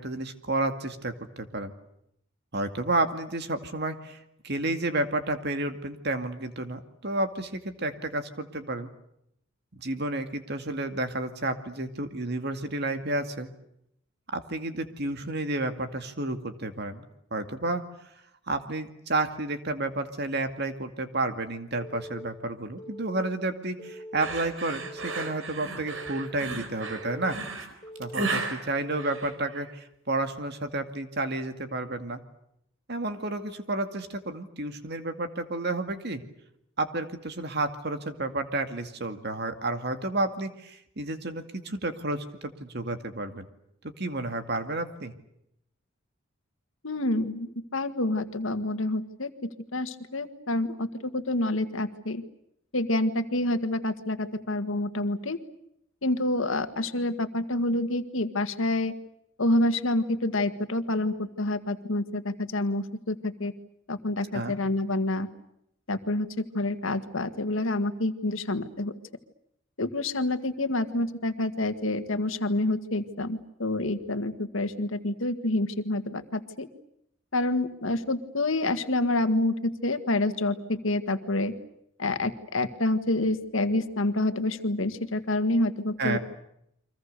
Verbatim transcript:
একটা জিনিস করার চেষ্টা করতে পারেন। হয়তোবা আপনি যে সবসময় গেলেই যে ব্যাপারটা পেরে উঠবেন তেমন কিন্তু না। তো আপনি সেক্ষেত্রে একটা কাজ করতে পারেন। জীবনে কিন্তু আসলে দেখা যাচ্ছে আপনি যেহেতু ইউনিভার্সিটি লাইফে আছেন, আপনি কিন্তু টিউশনি দিয়ে ব্যাপারটা শুরু করতে পারেন। হয়তোবা আপনি চাকরির একটা ব্যাপার চাইলে এপ্লাই করতে পারবেন, ইন্টার পাসের ব্যাপারগুলো। কিন্তু ওখানে যদি আপনি এপ্লাই করেন, সেখানে হয়তোবা আপনাকে ফুল টাইম দিতে হবে, তাই না? তখন তো আপনি চাইলেও ব্যাপারটাকে পড়াশোনার সাথে আপনি চালিয়ে যেতে পারবেন না। এমন কোনো কিছু করার চেষ্টা করুন। টিউশনির ব্যাপারটা করলে হবে কি? আপনার কিন্তু আসলে হাত খরচের ব্যাপারটা এট লিস্ট চলবে। হয় আর হয়তোবা আপনি নিজের জন্য কিছুটা খরচ কিন্তু আপনি যোগাতে পারবেন। তো কি মনে হয় পারবেন আপনি? হুম, পারবো হয়তোবা মনে হচ্ছে কিছুটা আসলে, কারণ অতটুকু তো নলেজ আছেই। সেই জ্ঞানটাকেই হয়তোবা কাজে লাগাতে পারবো মোটামুটি। কিন্তু আ আসলে ব্যাপারটা হলো গিয়ে কি, বাসায় ওভাবে আসলে আমাকে একটু দায়িত্বটাও পালন করতে হয়। মাঝে, মাঝে দেখা যায় আম্মু অসুস্থ থাকে। তখন দেখা আচ্ছা, যায় রান্না-বান্না, তারপরে হচ্ছে ঘরের কাজ-বাজ এগুলাকে আমাকেই কিন্তু সামলাতে হচ্ছে। এগুলো সামলাতে গিয়ে মাঝে, মাঝে দেখা যায় যে যেমন সামনে হচ্ছে এক্সাম। তো এক্সামের প্রিপারেশনটা নিতেও একটু হিমশিম হয়তোবা খাচ্ছি। কারণ আ সদ্যই আসলে আমার আম্মু উঠেছে ভাইরাস জ্বর থেকে। তারপরে অ্যা এক একটা হচ্ছে যে স্ক্যাবিস নামটা হয়তোবা শুনবেন। সেটার কারণেই হয়তোবা পুরো হ্যাঁ,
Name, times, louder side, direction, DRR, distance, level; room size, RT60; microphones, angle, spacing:
voice 1, 0.0-1.7 2.5-4.2 4.4-8.9 9.8-13.5 14.3-17.1 17.3-17.8 18.5-27.4 28.0-32.2 32.9-36.2 36.8-43.4 43.8-45.1 64.3-64.6 86.0-86.2, right 2 dB, 55° right, 8 dB, 2.3 m, -31 dB
Telephone, 21.8-22.3 22.8-23.3 23.8-24.3 24.8-25.3 25.8-26.3 26.8-27.3 27.8-28.3 28.8-29.3, equal, 20° left, 7.5 m, -42 dB
sound 1, 24.2-29.7, right 3 dB, 75° right, 4.3 m, -34 dB
voice 2, 46.8-49.3 49.7-52.2 52.7-55.4 56.0-58.9 59.4-63.5 63.9-65.3 65.9-68.9 69.8-76.7 77.3-81.5 82.0-86.2, left 2 dB, 75° left, 9 dB, 1.8 m, -28 dB
30.0 x 24.5 x 6.8 m, 0.77 s
head